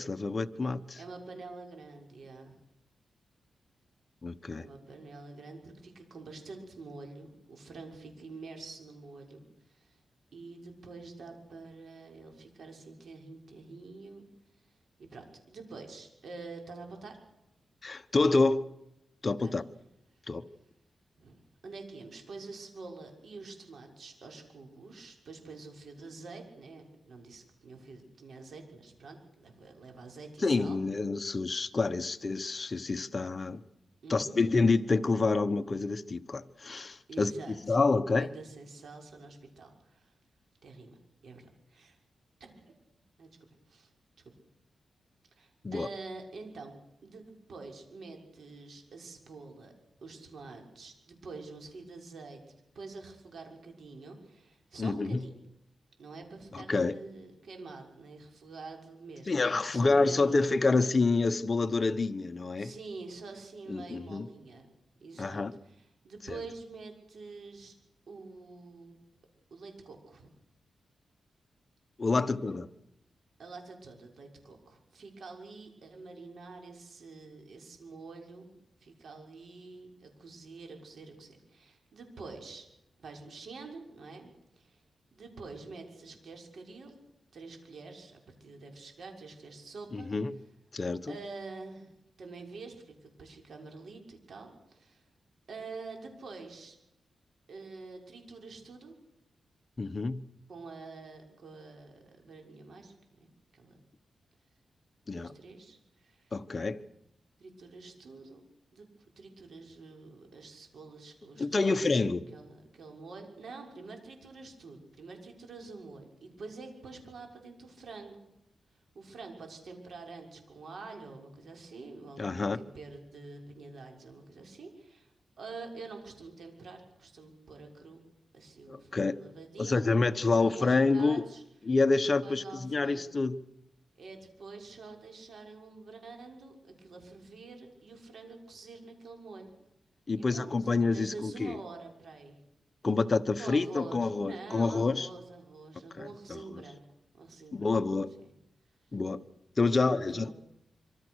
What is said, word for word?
leva bué de tomate. É uma panela grande, já. Ok. Uma panela grande porque fica com bastante molho. O frango fica imerso no molho. E depois dá para ele ficar assim terrinho, terrinho. E pronto. Depois, uh, estás a apontar? Estou, estou. Estou a apontar. Estou. Onde é que íamos? Pões a cebola e os tomates aos cubos, depois pões um fio de azeite, né? Não disse que tinha, um fio, tinha azeite, mas pronto, leva, leva azeite e Sim, sal. Claro, isso, isso, isso está, está subentendido, tem que levar alguma coisa desse tipo, claro. Azeite e sal, ok? Ainda sem sal, só no hospital. Até rima, é verdade. Ah, desculpa, desculpa. Uh, então, depois metes a cebola, os tomates, depois um fio de azeite, depois a refogar um bocadinho, só um uhum. bocadinho, não é para ficar okay. queimado, nem refogado mesmo. Sim, a refogar só até ficar assim a cebola douradinha, não é? Sim, só assim meio uhum. molinha, exato. Uhum. Depois certo. metes o, o leite de coco. A lata toda? A lata toda de leite de coco. Fica ali a marinar esse, esse molho, fica ali a cozer, a cozer, a cozer. Depois vais mexendo, não é? Depois metes as colheres de caril, três colheres, a partida deve chegar, três colheres de sopa. Uhum, certo. Uh, também vês, porque depois fica amarelito e tal. Uh, depois uh, trituras tudo uhum. com a, com a barulhinha mágica, né? Aquela yeah. das três. Ok. Trituras tudo, de, trituras uh, as cebolas. Eu tenho o frango. Aquela, aquele molho. Não, primeiro trituras tudo, primeiro trituras o molho e depois é que pões para lá para dentro o frango. O frango podes temperar antes com alho ou uma coisa assim, ou uh-huh. um tempero de pinha de alhos ou uma coisa assim. Uh, eu não costumo temperar, costumo pôr a cru, assim, okay. Ou seja, metes lá o frango e é deixar depois cozinhar isso tudo. É depois só deixar enlumbrando, aquilo a ferver e o frango a cozer naquele molho. E depois e acompanhas isso com o quê? Hora para aí. Com batata com frita arroz, ou com arroz? Não, com arroz? Arroz, arroz, okay. um arrozinho branco. Um arrozinho boa, branco, boa. Boa. Então já... já...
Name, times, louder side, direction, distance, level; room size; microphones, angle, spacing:
voice 1, 0.0-1.0 4.2-4.6 17.8-18.6 19.2-19.6 20.3-20.4 30.4-33.6 34.1-37.3 37.7-38.3 45.6-45.9 54.8-55.2 56.5-57.0 59.3-62.7 63.7-64.3 65.2-65.5 66.3-66.4 72.0-72.7 89.9-90.3 90.7-91.1 99.8-100.2 105.1-105.3 106.3-106.8 111.4-112.2 122.2-122.6 128.7-129.2 129.6-131.3 131.6-133.4 140.1-141.6 142.8-145.1 146.0-146.4 147.5-148.1 148.9-149.2 149.6-150.3, left 3 dB, 35° left, 1.3 m, -28 dB
voice 2, 1.0-2.6 4.6-10.0 10.3-14.3 15.0-17.2 19.4-19.6 21.2-30.8 34.0-34.4 37.1-37.8 38.1-40.1 40.6-41.0 41.2-42.0 42.4-42.7 43.2-43.3 43.7-43.9 45.3-49.7 50.0-52.4 52.7-55.3 56.0-59.3 59.6-60.4 62.6-64.7 65.0-67.7 68.1-69.0 69.5-70.3 73.4-82.7 83.0-84.8 85.1-87.0 87.3-90.1 91.1-91.9 92.2-95.0 95.5-96.8 97.5-98.9 100.5-103.3 103.5-103.8 105.1-106.3 107.4-108.4 108.7-108.9 109.2-118.2 118.9-125.1 125.4-128.0 128.3-129.9 130.3-131.4 132.2-133.0 134.0-139.5 140.1-140.5 140.9-142.4 143.4-146.8 147.1-147.8 149.9-150.3, right 3 dB, 65° right, 6.3 m, -47 dB
26.5 x 24.5 x 6.6 m
cardioid pair, 100°, 0 cm